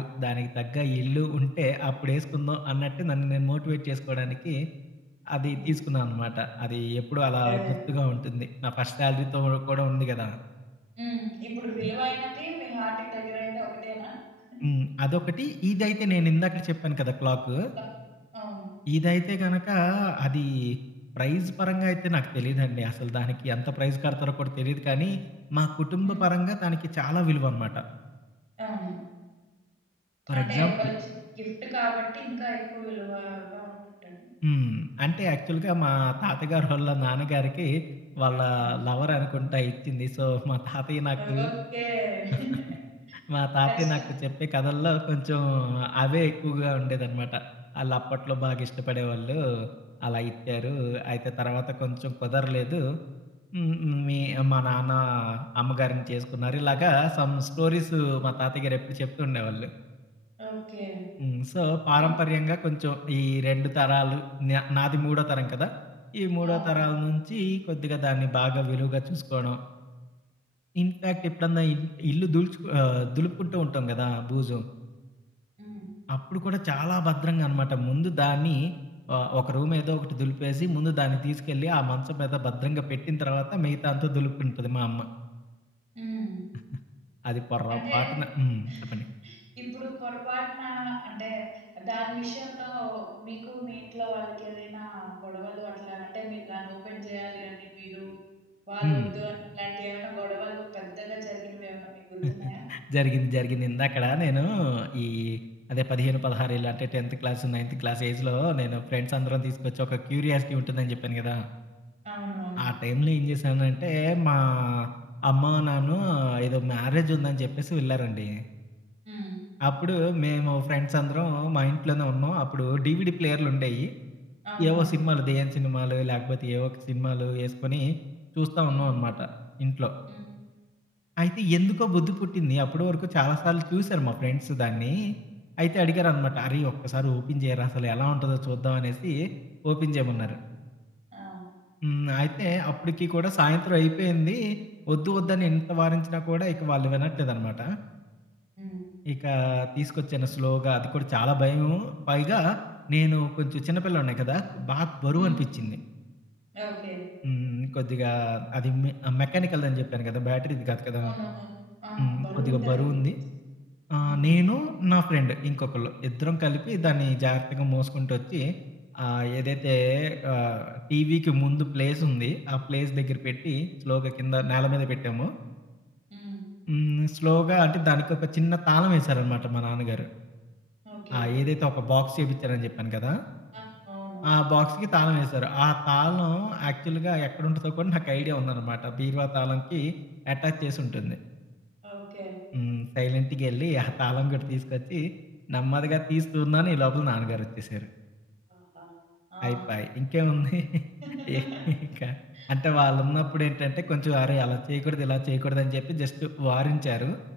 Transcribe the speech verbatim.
దానికి తగ్గ ఇల్లు ఉంటే అప్పుడేసుకుందాం అన్నట్టు నన్ను నేను మోటివేట్ చేసుకోవడానికి అది తీసుకున్నాననమాట. అది ఎప్పుడూ అలా అదే. గుర్తుగా ఉంటుంది. నా ఫస్ట్ సాలరీతో కూడా ఉంది గదా! హ్మ్. ఇప్పుడు విలువైనది మీ హార్ట్‌కి దగ్గరైంది ఒకటేనా? హ్మ్. అదొకటి. ఇదైతే నేనిందాక చెప్పాను కదా! క్లాకు. క అవును. ఇదైతే గనక అది ప్రైస్ పరంగా అయితే నాకు తెలీదండి. అసలు దానికి ఎంత ప్రైస్ కడతారో కూడా తెలీదు కానీ, మా కుటుంబ హ్మ్. పరంగా దానికి చాలా విలువనమాట. అవును. ఫర్ అంటే ఒక ఎగ్జాంపుల్ చి గిఫ్ట్ కాబట్టి ఇంకా ఎక్కువ విలువగా ఉంటుంటది. హ్మ్. అంటే యాక్చువల్‌గా మా తాతగారోళ్ళ నాన్నగారికి వాళ్ళ ఆ! లవర్ అనుకుంటా ఇచ్చింది. సో, మా తాతయ్య నాకు ఓకే. మా తాతయ్య కష్టం. నాకు చెప్పే కథల్లో కొంచెం అవే ఎక్కువగా ఉండేదనమాట. ఆళ్ళప్పట్లో బాగా ఇష్టపడేవాళ్ళు. అలా ఇచ్చారు. అయితే తర్వాత కొంచెం కుదరలేదు. హ్మ్. హ్మ్. మీ మా నాన్న అమ్మగారిని చేసుకున్నారు. ఇలాగా సమ్ స్టోరీస్ మా తాతయ్య గారు ఎప్పుడు చెప్తూ ఉండేవాళ్ళు. ఓకే. హ్మ్. సో, హ్మ్. పారంపర్యంగా కొంచెం ఈ రెండు తరాలు న నాది మూడో తరం కదా! ఈ మూడో అవును. తరాల నుంచి కొద్దిగా దాన్ని బాగా విలువగా చూసుకోవడం. ఇన్‌ఫాక్ట్ ఎప్పుడన్నా ఇల్ ఇల్లు దులుచుకు ఆహ్, దులుపుకుంటూ ఉంటాం గదా! బూజు. హ్మ్. అప్పుడు కూడా చాలా భద్రంగా అనమాట. ముందు దాన్ని ఆహ్, ఒక రూమ్ ఏదో ఒకటి దులిపేసి, ముందు దాన్ని తీసుకెళ్ళి ఆ మంచం మీద భద్రంగా పెట్టిన తర్వాత మిగతా అంతా దులుపుకుంటది మా అమ్మ. హ్మ్. అది అంటే పొర్రపాటున హ్మ్. చెప్పండి. ఇప్పుడు పొరపాటున అంటే దాని విషయంలో మీకు మీ ఇంట్లో వాళ్ళకి ఏదైనా గొడవలు అట్లా అంటే మీరు దాన్ని ఓపెన్ చేయాలి అని మీరు వాళ్ళు హ్మ్. వద్దు అని ఇలాంటియేమైనా గొడవలు పెద్దగా జరిగినవేమన్నా మీకు గుర్తున్నాయా? జరిగింది. జరిగింది. ఇందాకడ నేను ఈ అదే పదిహేను, పదహారు ఏళ్ళు అంటే టెన్త్ క్లాస్, నైన్త్ క్లాస్ ఏజ్‌లో నేను ఫ్రెండ్స్ అందరం తీసుకొచ్చి ఒక క్యూరియాసిటీ ఉంటుందని జెప్పాను గదా! అవును. ఆ అవును. టైంలో ఏం జేశానంటే మా అమ్మ, నాన్న ఏదో మ్యారేజ్ ఉందని చెప్పేసి వెళ్లారండి. హ్మ్. అప్పుడు మేము ఫ్రెండ్స్ అందరం మా ఇంట్లోనే ఉన్నాం. అప్పుడు డీవీడీ ప్లేయర్‌లుండేయి. ఏవో అవునవును. సినిమాలు దెయ్యం సినిమాలు లేకపోతే ఏవో ఒక సినిమాలు యేసుకొని చూస్తా ఉన్నాం హ్మ్. అనమాట ఇంట్లో. హ్మ్. అయితే ఎందుకో బుద్ధి పుట్టింది. అప్పటి వరకు చాలా సార్లు చూసారు మా ఫ్రెండ్స్ దాన్ని. అయితే అడిగారనమాట. "అరేయ్! ఒక్కసారి ఓపెన్ చేయరా అసలు ఎలా ఉంటదో చూద్దాం" అనేసి ఓపెన్ ఆ! చేయమన్నారు. ఆ! హ్మ్. అయితే అప్పటికి కూడా సాయంత్రం అయిపోయింది. వద్దు వద్దని ఎంత వారించినా కూడా ఇక వాళ్ళు వినట్లేదనమాట. హ్మ్. ఇక తీసుకొచ్చాను స్లోగా. అది కూడా చాలా భయము. పైగా నేను కొంచెం చిన్న పిల్లోడినే కదా! బాగా హ్మ్. బరువనిపిచ్చింది. ఓకే. హ్మ్. కొద్దిగా అది మె మెకానికల్‌దని చెప్పాను కదా! బ్యాటరీది కాదు కదా! అవునవును. ఆ! హ్మ్. కొద్దిగా బరువుంటది. బరువుంది. ఆ! హ్మ్. నేను, నా ఫ్రెండ్ ఇంకొకళ్ళు ఇద్దరం కలిపి దాన్ని జాగ్రత్తగా మోసుకుంటొచ్చి ఆహ్, ఏదైతే ఆహ్, టీవీకి ముందు ప్లేసుంది. ఆ ప్లేస్ దగ్గర పెట్టి స్లోగా కింద నేల మీద పెట్టాము. హ్మ్. హ్మ్. స్లోగా అంటే దానికొక చిన్న తాళం వేశారనమాట మా నాన్నగారు. ఆ! ఓకే. ఏదైతే ఒక బాక్స్ చేపిచ్చారని జెప్పాను కదా! ఆ! ఆ అవునవును. బాక్స్‌కి తాళం వేశారు. ఆ తాళం యాక్చువల్‌గా ఎక్కడుంటదో కూడా నాకు ఐడియా ఉందనమాట. బీరువా తాళంకి అటాచ్ చేసుంటుంది. ఓకే. హ్మ్. సైలెంట్‌గెళ్ళి ఆ తాళం కూడా తీసుకొచ్చి నెమ్మదిగా తీస్తున్నాను. ఈ లోపల నాన్నగారొచ్చేసారు. ఆహా! ఆ! అయిపాయి. ఇంకేముంది ఇ ఇక అంటే వాళ్ళున్నప్పుడేంటంటే కొంచెం అరే! అలా చేయకూడదు, ఇలా చేయకూడదని చెప్పి జస్ట్ వారించారు.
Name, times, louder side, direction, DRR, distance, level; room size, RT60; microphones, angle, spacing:
voice 1, 0.0-4.7 5.3-10.4 11.8-11.9 14.6-17.7 18.9-20.8 21.2-25.2 25.5-27.8 30.3-30.7 34.4-37.8 38.2-41.5 43.1-47.4 47.7-49.7 50.0-53.0 53.5-59.7 61.2-65.7 66.1-69.6 70.7-74.6 76.1-78.7 79.1-85.1 87.2-89.0 98.8-99.1 102.2-105.4 105.7-111.5 112.6-114.9 115.2-118.4 119.6-123.9 124.6-127.9 128.4-129.3 129.6-129.9 131.2-135.2 135.6-139.3 139.6-140.4 141.8-144.6 144.9-147.8 149.0-152.6 152.9-155.8 157.2-161.2 162.0-163.2 163.9-168.5 168.9-175.3 176.7-180.1 181.1-183.2 184.2-189.9 190.3-191.2 192.5-195.1 195.5-197.9 199.4-200.8 201.3-202.2 202.5-207.2, left 2 dB, 45° left, 9 dB, 1.0 m, -26 dB
voice 2, 11.0-14.2 14.5-14.6 18.3-18.7 26.0-26.2 28.6-28.9 30.3-33.7 34.0-34.1 41.2-42.7 43.7-44.0 60.4-61.0 66.4-66.7 75.6-75.8 86.0-86.4 87.7-88.1 88.7-89.0 89.2-91.4 91.7-98.1 98.7-101.8 102.1-102.6 112.0-112.6 119.1-119.4 124.4-125.0 128.7-128.9 130.1-130.2 140.1-140.2 141.1-141.4 148.6-148.8 155.1-155.3 156.5-157.0 161.0-161.5 161.8-162.8 164.0-164.2 176.1-176.4 180.8-181.2 183.5-184.2 191.8-192.4 198.5-198.9 199.3-199.6 201.0-201.6 202.3-202.5, right 2 dB, 35° right, 0 dB, 8.0 m, -35 dB
21.5 x 19.0 x 9.7 m, 1.3 s
head